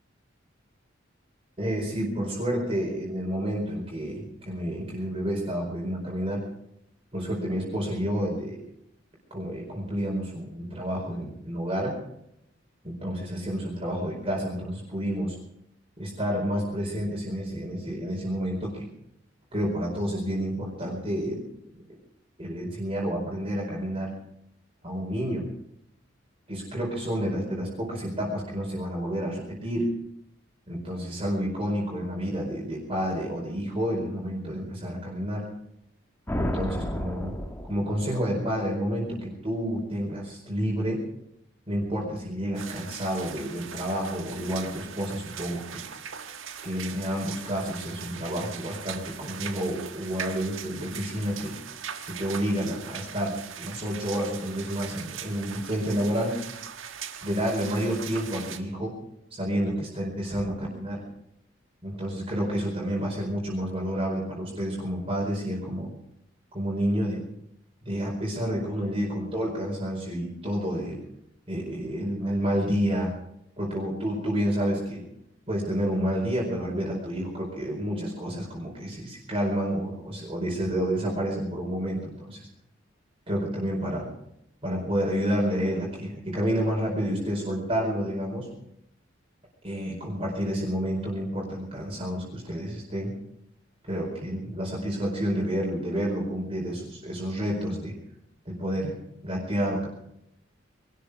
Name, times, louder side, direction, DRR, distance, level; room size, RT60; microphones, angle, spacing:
voice 1, 1.6-6.4 7.1-8.6 9.3-12.0 12.8-15.3 16.0-18.9 19.5-21.5 21.7-21.8 22.4-24.1 24.8-25.5 26.5-29.9 30.7-35.5 36.3-37.3 37.7-41.1 41.7-45.8 46.6-51.6 52.1-56.3 57.2-59.0 59.3-61.0 61.8-65.9 66.5-67.2 67.8-71.0 71.5-73.1 73.6-75.0 75.5-82.5 83.3-84.1 84.6-88.5 89.6-93.2 93.9-97.9 98.4-99.0 99.2-99.9, equal, 30° right, -3 dB, 4.7 m, -29 dB
sound 1, 36.3-38.4, equal, 10° left, 1.5 m, -31 dB
sound 2, 42.5-58.6, right 8 dB, 85° right, 1.6 m, -40 dB
21.5 x 13.0 x 5.1 m, 0.77 s
head